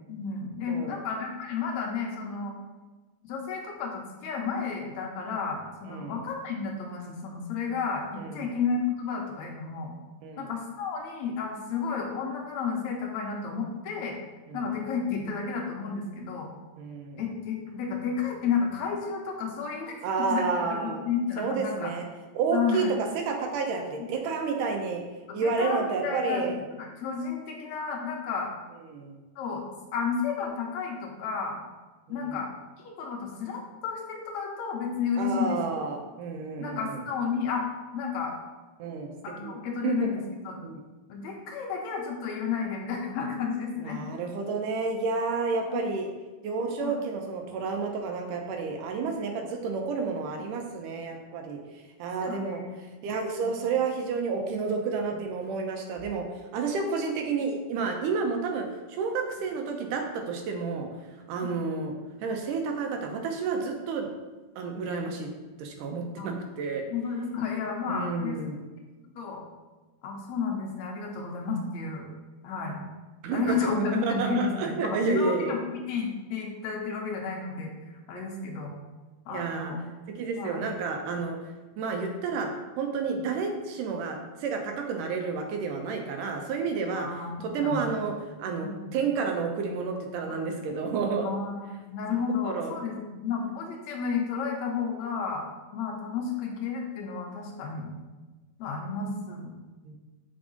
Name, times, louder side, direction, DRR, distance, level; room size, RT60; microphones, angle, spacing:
voice 1, 0.1-2.6 3.2-9.9 10.4-14.2 14.5-16.5 17.2-21.9 22.5-22.9 25.3-26.5 26.8-28.5 29.4-29.6 29.9-31.6 32.1-32.5 32.8-35.6 36.6-38.4 39.2-40.6 41.1-44.0 45.7-45.8 46.8-47.0 49.0-49.1 52.2-52.6 53.4-53.6 61.4-61.6 66.2-66.3 66.9-68.4 69.2-69.4 70.0-72.0 72.4-72.8 73.3-77.7 78.1-78.7 79.3-79.8 80.3-80.6 86.9-87.9 88.6-88.9 91.2-95.5 95.7-97.9 98.6-99.5, left 5 dB, 70° left, 1 dB, 1.9 m, -32 dB
voice 2, 0.7-1.0 5.9-6.2 8.2-8.5 10.2-10.5 14.5-14.7 16.8-17.2 20.0-21.0 21.4-22.1 22.3-25.0 25.3-26.6 28.9-29.2 32.1-32.4 35.2-37.1 38.8-39.1 39.4-39.5 39.8-40.1 40.6-40.8 43.8-46.1 46.4-52.6 53.0-60.9 61.3-61.9 62.2-64.1 64.6-65.3 65.6-66.8 67.9-68.6 73.2-75.5 78.1-78.3 79.3-79.7 80.2-81.4 81.8-82.5 82.8-87.1 87.4-91.3 92.4-92.8 99.8-99.9, right 4 dB, 85° right, 3 dB, 2.4 m, -30 dB
7.1 x 4.6 x 3.9 m, 1.2 s
omnidirectional pair, 3.6 m